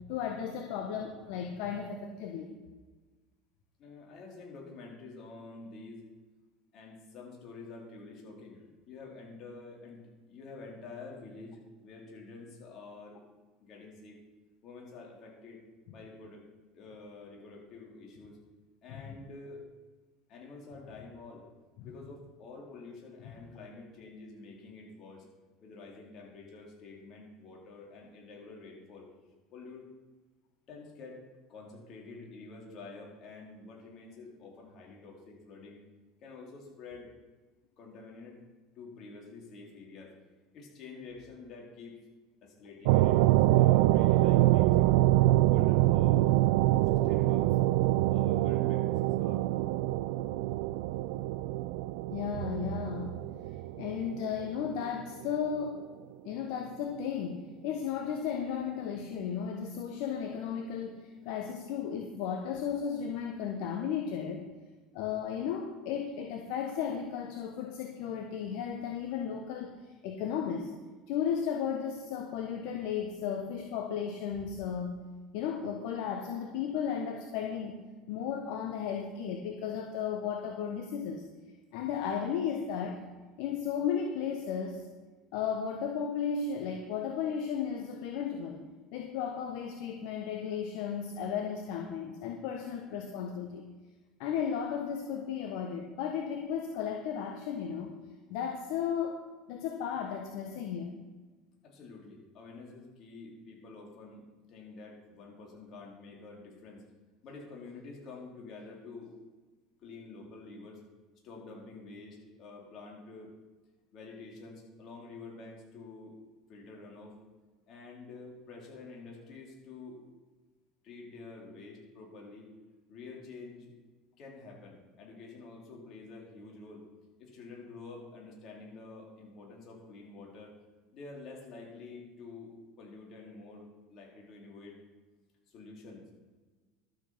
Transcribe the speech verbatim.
to address the problem like kind of effectively? Uh, I have seen documentaries on these, and some stories are truly shocking. You have enter and you have entire village where children are getting sick, women are affected by reproduct, uh, reproductive issues, and uh, animals are dying all because of all pollution, and climate change is making it worse with rising temperatures, stagnant water, and irregular rainfall. Pollutants get concentrated, rivers dry up, and what remains is often highly toxic. Flooding can also spread contaminated to previously safe areas. It's chain reaction that keeps escalating, and it's uh, really like makes you wonder how sustainable our current practices are. Yeah, yeah. And uh, you know that's the you know that's the thing. It's not just an environmental issue, you know, it's a social and economical crisis too. If water sources remain contaminated, uh, you know, it, it affects the agriculture, food security, health, and even local economies. Tourists avoid this uh, polluted lakes, uh, fish populations, uh, you know, uh, collapse, and the people end up spending more on the healthcare because of the waterborne diseases. And the irony is that in so many places, uh, water population, like water pollution, is preventable with proper waste treatment, regulations, awareness campaigns, and personal responsibility. And a lot of this could be avoided, but it requires collective action. You know, that's a that's a part that's missing here. Absolutely. Awareness is key. People often think that one person can't make a difference. But if communities come together to clean local rivers, stop dumping waste, uh, plant uh, vegetations along river banks to filter runoff, and uh, pressure and industries to treat their waste properly, real change can happen. Education also plays a huge role. If children grow up understanding the importance of clean water, they are less likely to pollute and more likely to innovate solutions.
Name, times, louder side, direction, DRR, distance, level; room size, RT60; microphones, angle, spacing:
voice 1, 0.1-2.5 52.1-53.2 53.8-55.8 56.2-64.4 64.9-70.7 71.1-75.0 75.3-77.8 78.1-81.2 81.7-83.0 83.4-84.9 85.3-88.6 88.9-93.6 94.2-97.9 98.3-99.2 99.5-100.9, left 7 dB, 65° left, 4 dB, 1.2 m, -34 dB
voice 2, 3.8-6.0 6.7-8.6 8.9-10.0 10.3-13.2 13.6-14.2 14.6-15.6 15.9-16.4 16.8-18.4 18.8-19.6 20.3-21.4 21.8-25.3 25.6-29.1 29.5-29.9 30.7-31.2 31.5-35.8 36.2-37.1 37.8-38.4 38.8-40.1 40.5-42.0 42.4-43.2 43.5-45.0 45.4-46.3 46.8-47.5 48.1-49.5 101.6-106.8 107.2-109.1 109.8-110.8 111.2-113.3 113.9-116.2 116.5-117.2 117.7-120.0 120.8-122.5 122.9-123.7 124.2-126.8 127.2-130.5 130.9-134.7 135.5-136.0, left 3 dB, 50° left, -2 dB, 3.9 m, -48 dB
sound 1, 42.9-54.7, right 16 dB, 70° right, 0.3 m, -25 dB
12.0 x 7.5 x 5.9 m, 1.3 s
hypercardioid pair, 70°, 0 cm